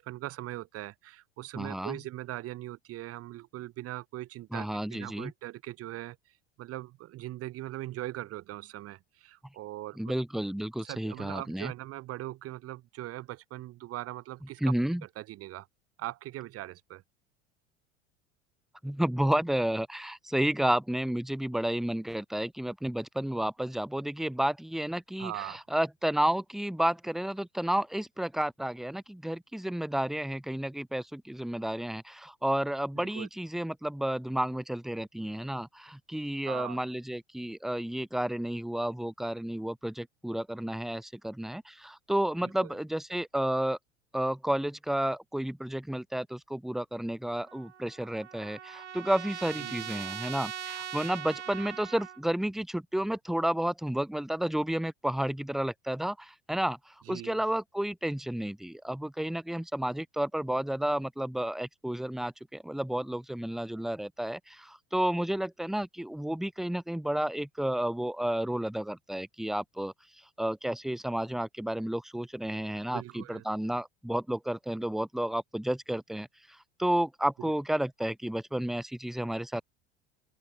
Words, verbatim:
पन का समय होता है। उस हाँ, समय कोई हाँ। ज़िम्मेदारियाँ नहीं होती है, हम बिल्कुल बिना कोई चिंता हाँ, के, हाँ। जी, बिना कोई जी। डर के जो है मतलब ज़िंदगी मतलब एन्जॉय कर रहे होते हैं उस समय। और मतलब बिल्कुल, बिल्कुल सच सही मतलब कहा अब जो आपने। है ना मैं बड़े होके मतलब जो है बचपन दोबारा मतलब हुँ, किसका मन नहीं हुँ। करता जीने का। आपके क्या विचार है इस पर? बहुत सही कहा आपने, मुझे भी बड़ा ही मन करता है कि मैं अपने बचपन में वापस जा पाऊँ। देखिए बात ये है ना कि हाँ। अ, तनाव की बात करें ना तो तनाव इस प्रकार आ गया है ना कि घर की ज़िम्मेदारियाँ हैं, कहीं न कहीं पैसों की ज़िम्मेदारियाँ हैं और बड़ी बिल्कुल। चीज़ें मतलब दिमाग में चलते रहती हैं, है ना? कि अ, हाँ। मान लीजिए कि अ, ये कार्य नहीं हुआ, वो कार्य नहीं हुआ, प्रोजेक्ट पूरा करना है, ऐसे करना है। तो बिल्कुल। मतलब जैसे अ अ, कॉलेज का कोई भी प्रोजेक्ट मिलता है तो उसको पूरा करने का उ प्रेशर रहता है। तो काफ़ी सारी हुँ। चीज़ें हैं, है ना? वरना बचपन में तो सिर्फ़ गर्मी की छुट्टियों में थोड़ा-बहुत होमवर्क मिलता था, जो भी हमें एक पहाड़ की तरह लगता था, है ना? उसके जी। अलावा कोई टेंशन नहीं थी। अब कहीं न कहीं हम सामाजिक तौर पर बहुत ज़्यादा मतलब एक्सपोज़र में आ चुके हैं, मतलब बहुत लोग से मिलना-जुलना रहता है। तो मुझे लगता है ना कि वो भी कहीं न कहीं बड़ा एक वो अ, रोल अदा करता है कि आप अ, कैसे समाज में आपके बारे में लोग सोच रहे हैं, है ना? आपकी बिल्कुल। प्रताड़ना बहुत लोग करते हैं, तो बहुत लोग आपको जज करते हैं। तो आपको बिल्कुल। क्या लगता है कि बचपन में ऐसी चीज़ें हमारे साथ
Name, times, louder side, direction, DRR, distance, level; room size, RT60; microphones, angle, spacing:
voice 1, 0.0-6.2 6.6-10.0 10.8-14.7 15.2-15.7 16.0-17.0 25.2-25.6 33.0-33.3 36.5-36.8 42.4-42.7 49.6-49.9 57.1-57.4 72.9-73.4 77.4-77.5, right 15 dB, 40° right, 2.7 m, -40 dB
voice 2, 1.5-2.0 4.5-5.3 10.0-11.7 14.6-15.0 18.8-43.8 44.1-69.9 70.4-79.6, right 1 dB, ahead, 0.8 m, -31 dB
Trumpet, 47.5-52.2, right 9 dB, 70° right, 4.3 m, -41 dB
open air
figure-of-eight pair, 75°, 36 cm